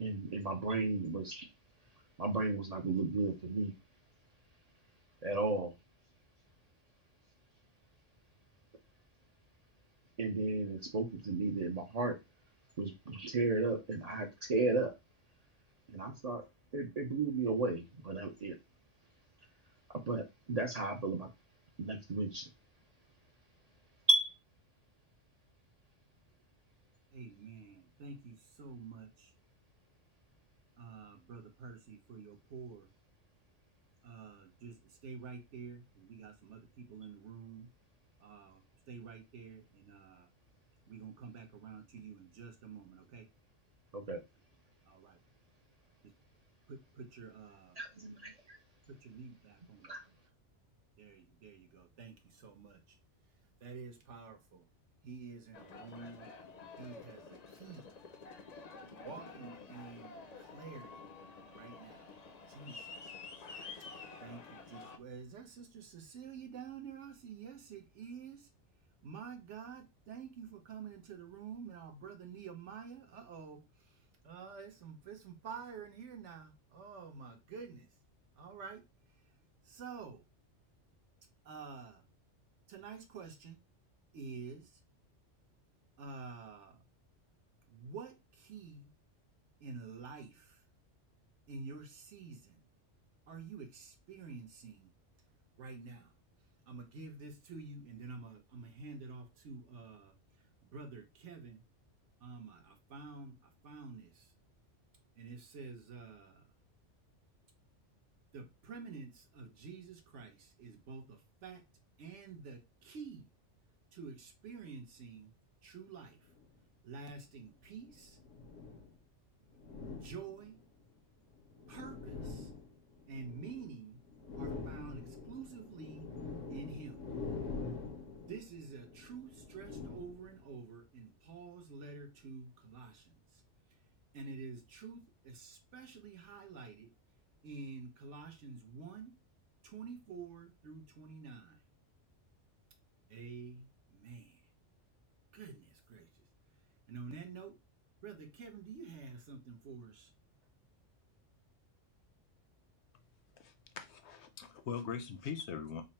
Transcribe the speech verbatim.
and, and my brain was my brain was not gonna look good for me at all. And then it spoken to me that my heart was teared up, and I had to tear it up. And I thought it, it blew me away, but I, it, but that's how I feel about Next Dimension. Amen. Thank you so much, uh, Brother Percy, for your pour. Uh, just stay right there. We got some other people in the room. Uh, stay right there, and uh, we're going to come back around to you in just a moment, okay? Okay. All right. Just put put your uh put your mute back on. There, there you go. Thank you so much. That is powerful. He is in a room. He has a key. Walking in clarity right now. Jesus. Thank you, Jesus. Well, is that Sister Cecilia down there? I see. Yes, it is. My God, thank you for coming into the room. And our brother Nehemiah. Uh-oh. Uh, it's some, it's some fire in here now. Oh, my goodness. All right. So, uh, tonight's question is, uh, what key in life, in your season, are you experiencing right now? I'm going to give this to you, and then I'm going to I'm gonna hand it off to uh, Brother Kevin. Um, I, I found I found this, and it says, uh, the preeminence of Jesus Christ is both a fact and the key to experiencing true life, lasting peace, joy, purpose, and meaning are found exclusively in Him. This is a truth stressed over and over in Paul's letter to Colossians, and it is truth especially highlighted in Colossians one, twenty-four through twenty-nine. Amen. Goodness gracious. And on that note, Brother Kevin, do you have something for us? Well, grace and peace, everyone.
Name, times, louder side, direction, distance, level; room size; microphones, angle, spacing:
voice 1, 0.0-1.5 2.2-3.7 5.2-5.7 10.2-12.2 12.8-14.9 15.9-16.4 16.7-18.5 20.1-21.3 21.8-22.4 24.1-24.3 43.9-44.2 47.8-48.6 49.9-50.0, right 3 dB, 45° right, 0.5 m, -34 dB
voice 2, 27.1-29.3 30.8-32.9 34.0-37.7 38.2-40.3 40.9-43.3 44.8-45.2 46.0-46.1 46.7-47.8 48.9-50.0 51.0-53.0 53.6-54.7 55.0-56.3 56.8-57.9 59.0-61.1 61.5-62.1 62.5-63.2 64.2-68.5 69.0-77.9 78.4-78.9 79.6-80.2 81.4-82.0 82.7-83.6 84.1-84.8 86.0-86.8 87.7-88.9 89.6-90.6 91.5-92.6 93.3-94.9 95.6-96.1 96.7-101.6 102.2-104.3 105.2-106.5 108.3-111.6 112.0-113.3 113.9-115.3 115.6-116.3 116.8-118.2 119.9-120.6 121.7-122.5 123.1-124.0 124.4-126.1 126.5-127.0 128.3-133.4 134.1-136.9 137.4-139.1 139.6-141.6 143.1-144.4 145.3-146.2 146.9-147.6 148.0-150.1, right 5 dB, 75° right, 1.1 m, -49 dB
Aircraft, 55.5-65.0, left 4 dB, 45° left, 0.5 m, -50 dB
sound 1, 116.3-116.5 117.5-119.0 119.5-120.7 121.3-123.8 124.0-130.6, left 4 dB, 90° left, 1.2 m, -45 dB
voice 3, 153.4-155.8, left 7 dB, 70° left, 0.8 m, -42 dB
3.9 x 2.0 x 4.1 m
omnidirectional pair, 1.2 m